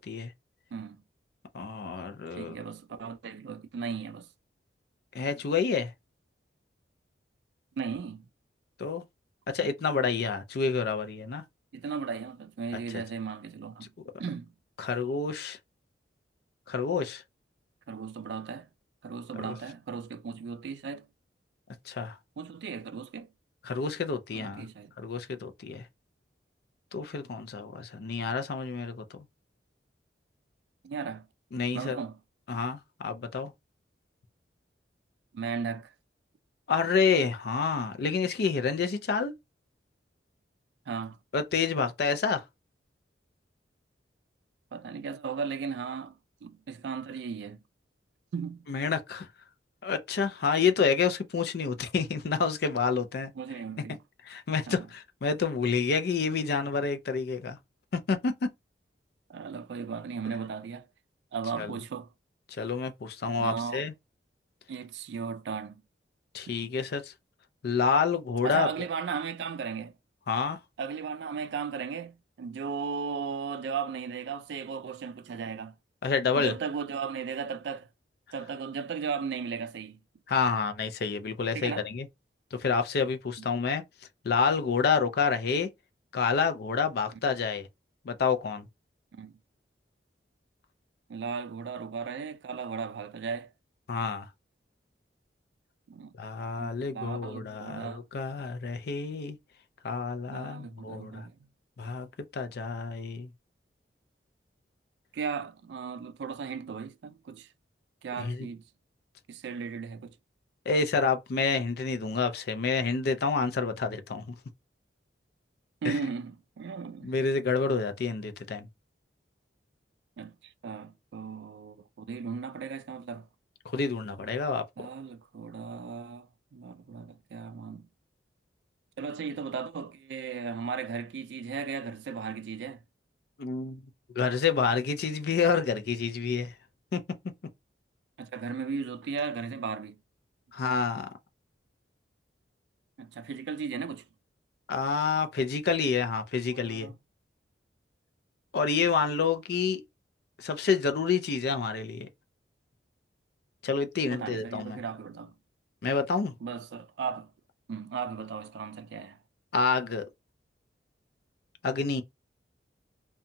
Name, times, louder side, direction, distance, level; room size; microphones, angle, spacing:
voice 1, 1.5-2.6 5.1-5.9 8.8-9.0 9.5-11.4 14.8-15.6 16.7-17.2 19.4-19.6 21.9-22.1 23.6-24.7 25.0-25.8 26.9-29.0 31.5-32.0 32.5-33.5 36.7-39.3 41.3-42.4 48.7-49.3 49.8-53.3 53.8-53.9 54.2-57.6 57.9-58.5 61.6-61.8 62.6-63.9 66.3-67.1 67.6-68.7 70.3-70.6 76.0-76.5 80.3-82.1 82.6-83.8 84.2-85.7 86.1-87.7 88.1-88.7 93.9-94.3 96.2-99.4 99.8-101.3 101.8-102.1 102.3-103.3 108.2-108.5 110.7-114.3 115.9-116.0 117.0-118.7 123.7-124.6 133.4-133.8 134.2-136.5 136.9-137.0 140.5-141.1 144.7-146.9 148.5-149.8 150.4-152.1 153.6-154.8 155.8-156.3 159.5-160.1 161.6-162.0, left 5 dB, 60° left, 0.4 m, -28 dB
voice 2, 2.3-4.3 7.8-8.3 11.7-13.9 14.2-14.5 17.9-18.7 19.0-21.1 22.4-23.3 24.3-24.9 30.8-31.3 31.7-32.2 35.3-35.9 40.9-41.2 44.7-46.1 46.4-47.6 48.3-48.7 53.4-54.0 54.7-54.9 59.3-60.9 61.3-62.1 63.4-63.9 64.7-65.8 68.4-69.9 70.8-75.7 76.4-77.9 78.3-80.0 81.5-81.8 89.1-89.3 91.1-93.5 95.9-96.1 96.6-98.0 100.3-101.4 105.1-107.5 108.0-108.6 109.3-110.2 115.8-117.1 120.2-123.3 124.8-126.3 126.5-127.9 129.0-132.8 138.2-140.0 143.0-144.1 146.4-146.9 154.1-155.3 156.4-157.3 157.7-159.2, right 6 dB, 70° right, 0.3 m, -36 dB
2.7 x 2.2 x 2.6 m
head